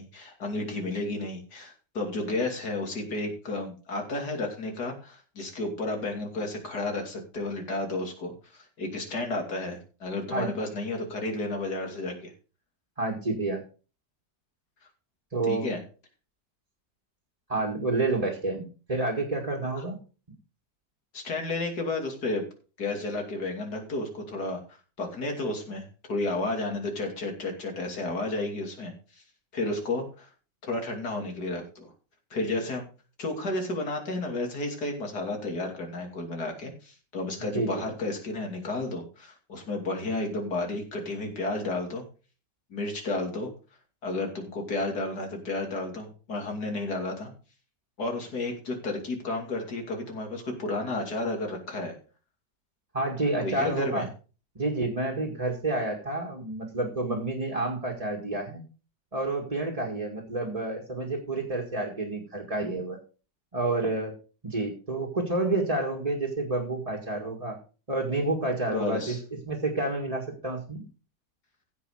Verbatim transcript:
अंगीठी मिलेगी नहीं। तो अब जो गैस है उसी पे एक अ, आता है रखने का, जिसके ऊपर आप बैंगन को ऐसे खड़ा रख सकते हो, लिटा दो उसको। एक स्टैंड आता है, अगर तुम्हारे हाँ। पास नहीं हो तो खरीद लेना बाजार से जाके। हाँ जी भैया। तो ठीक है। हाँ, वो ले लूंगा स्टैंड। फिर आगे क्या करना होगा? स्टैंड लेने के बाद उस पे गैस जला के बैंगन रख दो, उसको थोड़ा पकने दो, उसमें थोड़ी आवाज आने दो, चट चट चट चट ऐसे आवाज आएगी उसमें। फिर उसको थोड़ा ठंडा होने के लिए रख दो। फिर जैसे हम चोखा जैसे बनाते हैं ना, वैसे ही इसका एक मसाला तैयार करना है कुल मिला के। तो अब इसका जो जी जी। बाहर का स्किन है निकाल दो। उसमें बढ़िया एकदम बारीक कटी हुई प्याज डाल दो। मिर्च डाल दो। अगर तुमको प्याज डालना है तो प्याज डाल दो, और हमने नहीं डाला था। और उसमें एक जो तरकीब काम करती है, कभी तुम्हारे पास कोई पुराना अचार अगर रखा है, हाँ जी, कोई अचार है घर होगा। में। जी जी, मैं अभी घर से आया था। मतलब तो मम्मी ने आम का अचार दिया है। और वो पेड़ का ही है, मतलब अ, समझिए पूरी तरह से ऑर्गेनिक घर का ही है वह। और अ, जी, तो कुछ और भी अचार होंगे, जैसे बम्बू का अचार होगा और नींबू का अचार होगा। तो बस इस, इसमें से क्या मैं मिला सकता हूँ उसमें?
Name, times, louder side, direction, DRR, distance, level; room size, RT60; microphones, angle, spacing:
voice 1, 0.0-12.3 15.4-15.8 21.1-22.4 22.8-24.6 25.0-29.2 29.5-30.3 30.6-31.9 32.3-32.8 33.2-42.0 42.7-43.5 44.0-47.3 48.0-51.9 53.4-54.1 68.7-69.2, left 2 dB, 65° left, 2 dB, 3.3 m, -32 dB
voice 2, 13.0-13.6 15.3-15.7 17.5-20.0 37.5-37.8 52.9-54.1 54.6-58.6 59.1-63.0 63.5-64.1 64.4-67.6 67.9-69.2 69.5-70.8, right 2 dB, 20° right, -2 dB, 1.9 m, -29 dB
15.5 x 5.5 x 4.8 m, 0.36 s
omnidirectional pair, 1.9 m